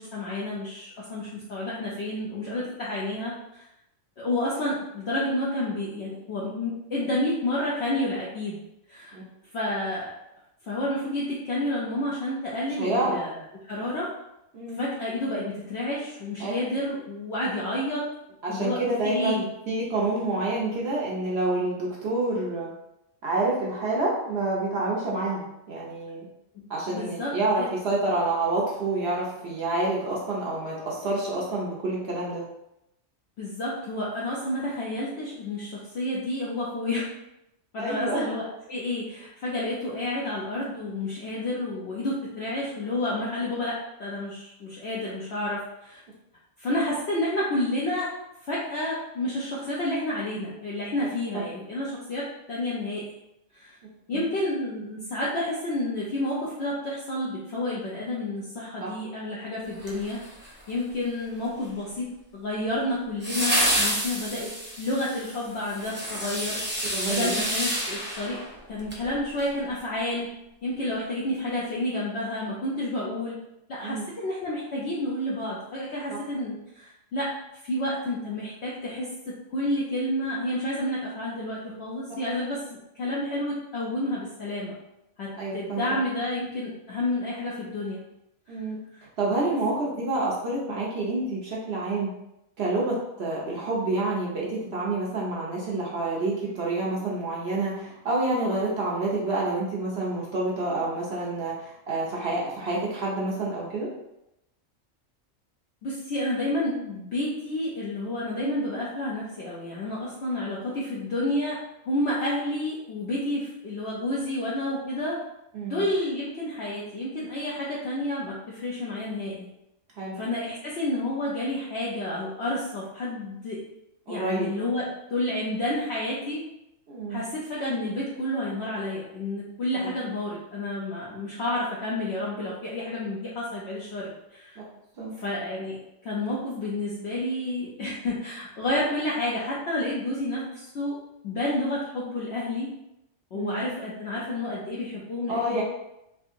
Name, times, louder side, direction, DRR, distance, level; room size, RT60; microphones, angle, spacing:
voice 1, 0.0-3.6 4.2-8.6 8.9-9.2 9.5-10.2 10.6-14.1 14.7-18.1 18.5-19.5 26.9-27.3 33.4-37.1 37.7-46.0 46.6-48.1 48.4-53.1 53.5-53.7 54.1-64.5 64.8-66.6 67.1-70.3 70.6-73.4 73.7-77.4 77.6-82.6 82.9-84.8 85.2-88.0 88.9-89.0 105.8-111.6 111.9-115.2 115.6-119.5 120.1-123.6 124.1-126.4 127.1-134.6 135.2-135.8 136.0-141.0 141.2-142.7 143.3-145.6, left 1 dB, 60° left, -6 dB, 0.9 m, -30 dB
voice 2, 12.8-13.2 14.5-14.8 16.4-16.6 18.4-19.3 19.7-22.7 23.2-26.2 26.7-32.5 37.8-38.2 54.1-54.3 58.8-58.9 66.9-67.3 73.8-74.0 85.4-85.8 88.5-88.8 89.2-92.2 92.6-103.9 115.5-115.8 120.0-120.2 124.1-124.5 126.9-127.2 134.6-134.7 135.0-135.1 143.3-143.6 145.3-145.6, right 2 dB, 60° right, -4 dB, 0.8 m, -28 dB
sound 1, 59.8-60.7 63.2-69.0 69.4-69.5, equal, 20° right, 0.3 m, -29 dB
3.6 x 2.8 x 2.5 m, 0.86 s
omnidirectional pair, 1.4 m